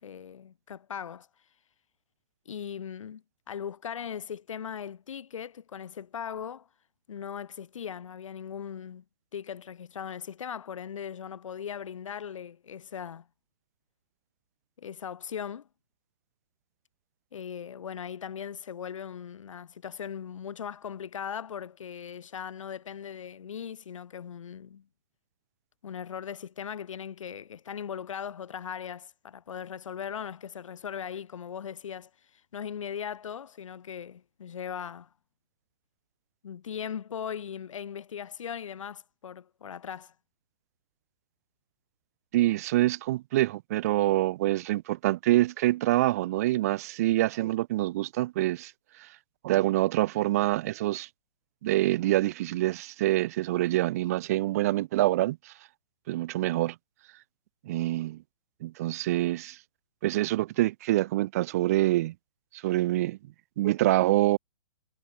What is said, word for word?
eh, pagos. Y mm, al buscar en el sistema del ticket con ese pago, no existía, no había ningún ticket registrado en el sistema, por ende yo no podía brindarle esa, esa opción. Eh, bueno, ahí también se vuelve una situación mucho más complicada porque ya no depende de mí, sino que es un, un error de sistema que tienen que, que están involucrados otras áreas para poder resolverlo. No es que se resuelve ahí, como vos decías, no es inmediato, sino que lleva un tiempo y, e investigación y demás por, por atrás. Sí, eso es complejo, pero pues lo importante es que hay trabajo, ¿no? Y más si hacemos lo que nos gusta, pues de alguna u otra forma esos eh, días difíciles se, se sobrellevan. Y más si hay un buen ambiente laboral, pues mucho mejor. Eh, entonces, pues eso es lo que te quería comentar sobre, sobre mi, mi trabajo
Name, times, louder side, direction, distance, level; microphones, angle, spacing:
voice 1, 0.0-1.3 2.5-6.7 7.1-9.0 9.3-13.3 14.8-15.7 17.3-24.9 25.8-35.1 36.4-40.1, left 8 dB, 55° left, 5.2 m, -39 dB
voice 2, 42.3-48.7 49.0-49.1 49.4-51.1 51.6-55.5 56.1-56.8 57.7-58.2 58.6-59.6 60.0-62.1 62.5-63.2 63.6-64.4, right 16 dB, 25° right, 0.4 m, -26 dB
figure-of-eight pair, 125°, 20 cm